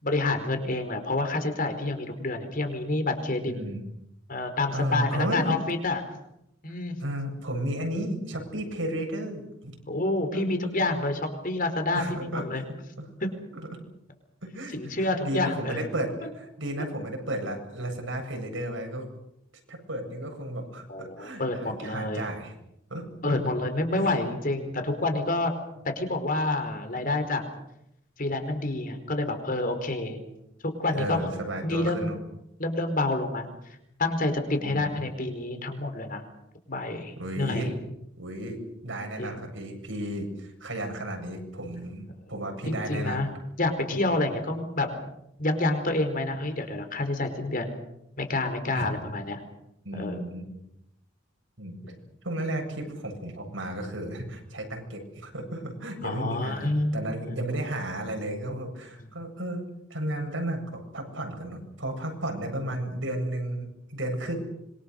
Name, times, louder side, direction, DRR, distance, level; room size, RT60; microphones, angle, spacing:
voice 1, 0.0-3.5 4.3-6.0 6.6-7.0 9.9-12.6 13.2-13.3 14.7-15.8 20.9-22.2 23.2-25.5 26.0-27.4 28.2-30.2 30.8-31.3 31.6-32.1 32.6-33.5 34.0-36.2 36.7-37.7 39.2-39.5 42.7-43.3 43.6-44.9 45.4-47.7 48.2-49.4 49.9-50.2 56.0-57.4, left 2 dB, 45° left, 6 dB, 4.7 m, -28 dB
voice 2, 3.5-3.8 4.7-5.6 7.0-9.8 10.3-10.5 11.9-12.6 13.0-13.1 13.5-13.7 14.4-14.7 15.0-19.1 19.7-22.5 22.9-23.4 23.9-24.2 30.9-32.2 34.6-35.0 37.2-37.8 38.2-43.3 48.7-48.9 49.8-50.5 51.6-51.9 52.2-59.6 59.9-64.4, right 1 dB, 80° right, 3 dB, 7.8 m, -33 dB
26.5 x 23.5 x 6.6 m, 0.79 s
head